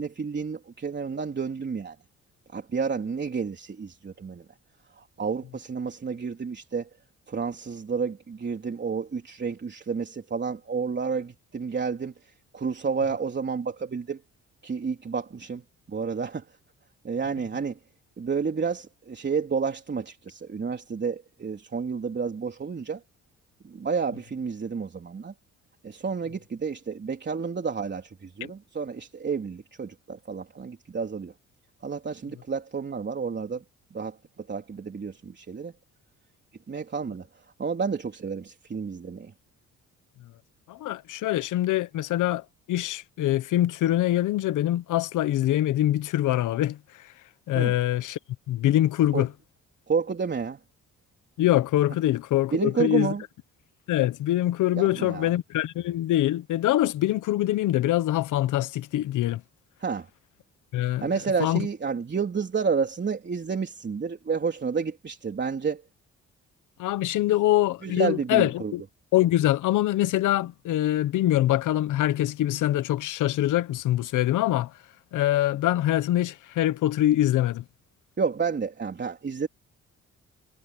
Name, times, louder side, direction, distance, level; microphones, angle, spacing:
voice 1, 0.0-2.0 2.5-4.5 4.9-6.9 7.3-14.2 14.6-16.6 17.0-17.8 18.2-23.0 23.6-25.3 25.8-31.3 31.8-33.6 33.9-35.7 36.7-37.3 37.6-39.3 47.5-47.7 49.1-49.3 49.9-50.6 52.5-53.2 54.7-55.3 59.8-60.1 61.0-65.8 67.8-68.7 78.2-79.5, right 5 dB, 35° right, 3.8 m, -30 dB
voice 2, 40.7-46.8 47.5-48.2 48.5-49.3 51.4-53.1 53.9-59.4 60.7-61.1 61.4-61.7 66.8-68.8 69.1-74.7 75.1-77.6, left 14 dB, 80° left, 1.1 m, -24 dB
cardioid pair, 90°, 30 cm